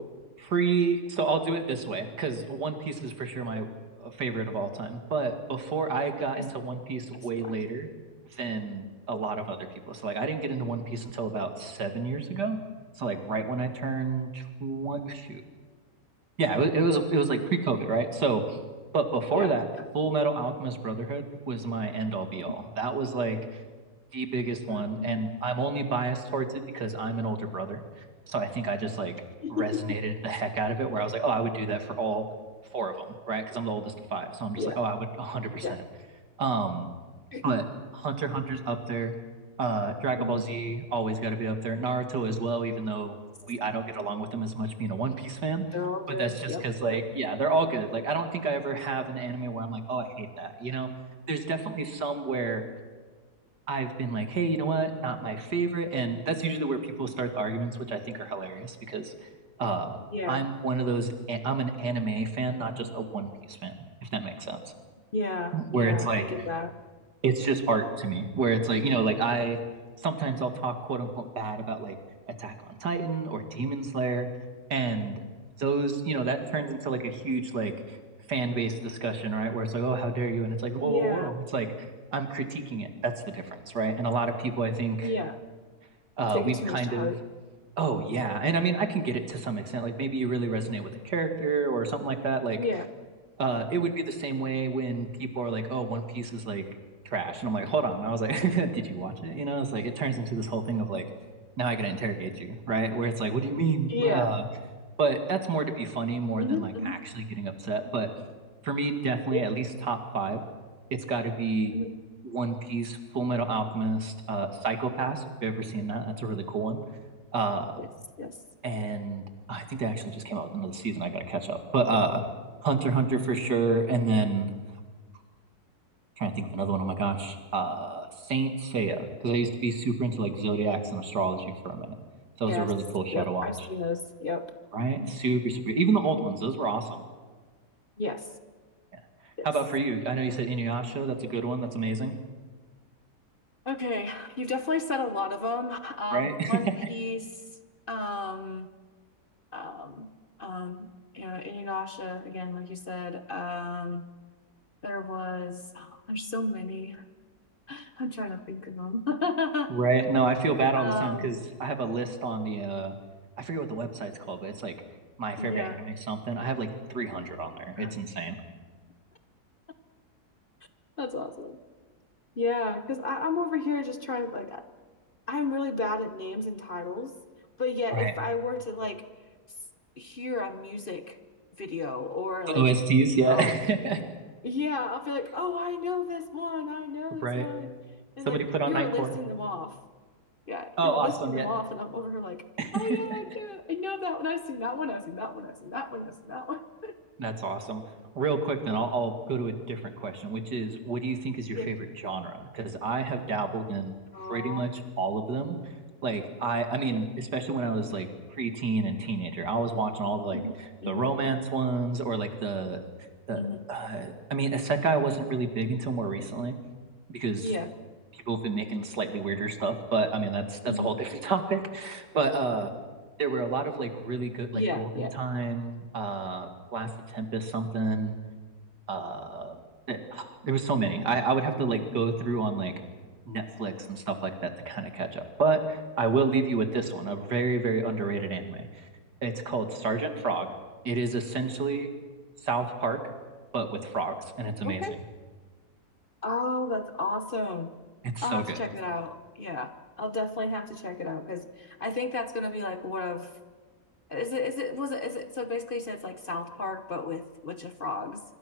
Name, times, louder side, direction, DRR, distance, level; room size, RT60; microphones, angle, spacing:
voice 1, 0.4-3.7 4.0-7.9 8.3-9.6 9.9-12.6 13.0-15.4 16.4-18.6 18.9-19.7 19.9-23.6 24.1-26.5 26.7-29.1 29.5-32.2 32.7-35.8 36.4-36.9 37.4-37.6 38.0-39.1 39.6-43.2 43.5-45.6 46.1-50.9 51.3-52.7 53.7-59.1 59.6-60.0 60.3-63.7 64.0-64.6 65.5-66.2 67.2-69.6 70.0-72.0 72.4-72.5 72.8-74.3 74.7-75.2 75.6-78.0 78.3-85.1 86.2-87.1 87.8-92.6 93.4-96.6 97.0-101.0 101.6-104.5 105.0-108.1 108.6-110.4 111.1-111.7 112.2-116.8 117.3-117.7 118.6-119.2 119.5-122.2 122.6-124.5 126.2-131.9 132.4-133.7 134.7-137.0 139.4-142.1 146.1-146.6 159.7-163.0 163.4-164.7 165.2-168.4 177.9-178.1 182.5-184.0 187.2-187.5 188.3-189.1 190.8-191.5 192.6-193.2 197.2-197.8 198.1-201.8 202.0-203.9 204.3-205.6 206.0-212.8 213.3-213.4 213.7-216.6 217.1-217.5 218.1-222.7 223.2-228.2 228.9-229.6 229.9-232.7 233.3-238.9 239.2-240.5 240.8-241.9 242.4-243.0 243.5-244.8 248.1-248.6, right 4 dB, 85° right, 7 dB, 2.8 m, -29 dB
voice 2, 7.1-7.6 9.1-9.3 19.3-19.5 24.7-25.2 29.4-30.0 34.6-34.8 35.6-35.8 37.3-37.6 40.2-40.4 45.7-47.0 60.1-60.4 65.1-66.7 80.8-81.3 85.0-85.4 86.3-87.2 92.6-92.9 103.9-104.3 106.4-107.0 109.3-109.4 111.7-111.9 117.8-117.9 118.2-118.3 132.5-132.7 133.1-134.5 135.0-135.1 138.0-138.3 139.4-139.5 143.6-147.3 147.9-148.7 149.5-150.1 150.4-150.9 151.1-154.0 154.8-157.0 157.7-159.7 160.8-161.3 165.4-165.8 167.8-168.0 171.0-171.6 172.4-174.6 175.3-177.2 177.6-179.0 180.0-181.2 181.6-182.7 183.2-183.6 184.4-187.7 188.2-189.8 190.5-192.4 192.7-196.9 201.5-201.7 204.1-204.8 206.9-207.0 210.3-210.6 210.8-211.1 213.4-213.6 217.4-217.7 220.7-220.9 224.5-225.2 244.6-245.0 246.2-247.7 248.2-253.3 254.1-258.2, left 3 dB, 40° left, 10 dB, 1.1 m, -32 dB
25.5 x 25.0 x 6.2 m, 1.4 s
omnidirectional pair, 1.8 m